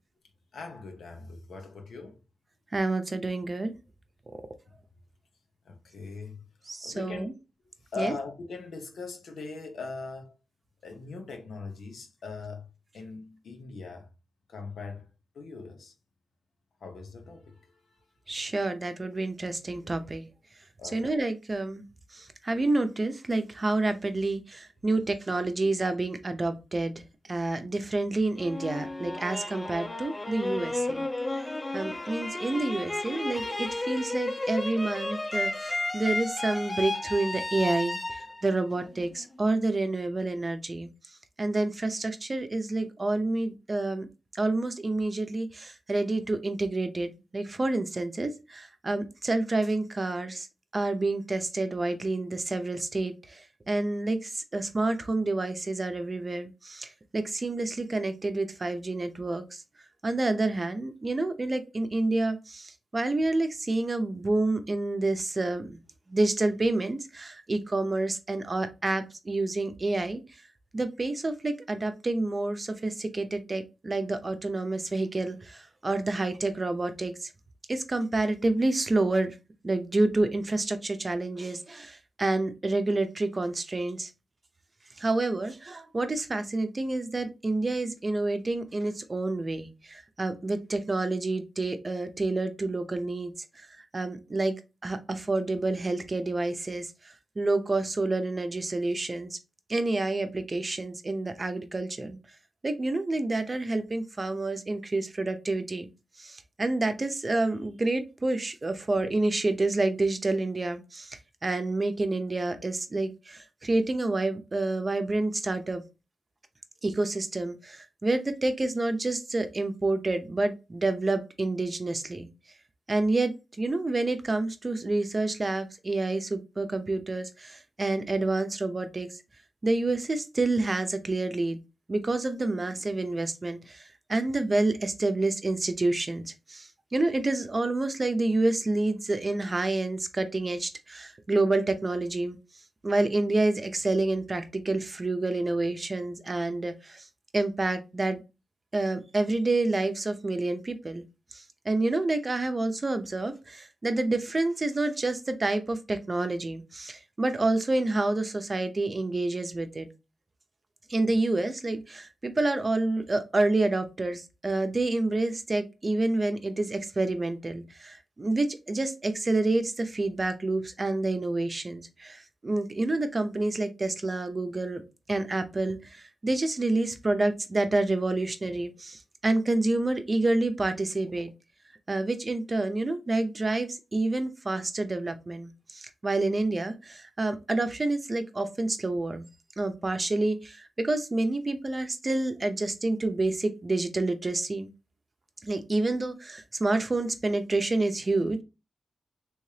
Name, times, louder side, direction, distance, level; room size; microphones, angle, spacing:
voice 1, 0.5-2.2 5.7-6.4 6.8-7.3 7.9-10.4 10.8-12.7 12.9-14.1 14.5-15.1 15.3-15.9 16.8-17.6 20.8-21.0, left 4 dB, 80° left, 0.8 m, -40 dB
voice 2, 2.7-3.7 4.3-4.4 6.7-7.3 8.0-8.1 18.3-20.3 20.9-21.9 22.1-27.0 27.3-31.1 31.7-40.9 41.4-50.5 50.7-53.4 53.7-59.6 60.0-65.8 66.1-70.2 70.7-77.3 77.7-79.4 79.6-84.1 85.0-94.6 94.8-96.9 97.4-99.4 99.7-102.2 102.6-105.9 106.2-115.8 116.8-122.3 122.9-129.1 129.6-131.6 131.9-133.8 134.1-142.4 142.8-147.1 147.3-148.2 148.7-151.0 151.3-159.9 160.9-174.8 175.1-181.3 181.9-189.3 189.6-194.7 195.4-198.4, right 2 dB, 40° right, 0.7 m, -28 dB
sound 1, 28.4-39.4, left 2 dB, 30° left, 0.5 m, -33 dB
3.2 x 3.1 x 2.8 m
cardioid pair, 50°, 0 cm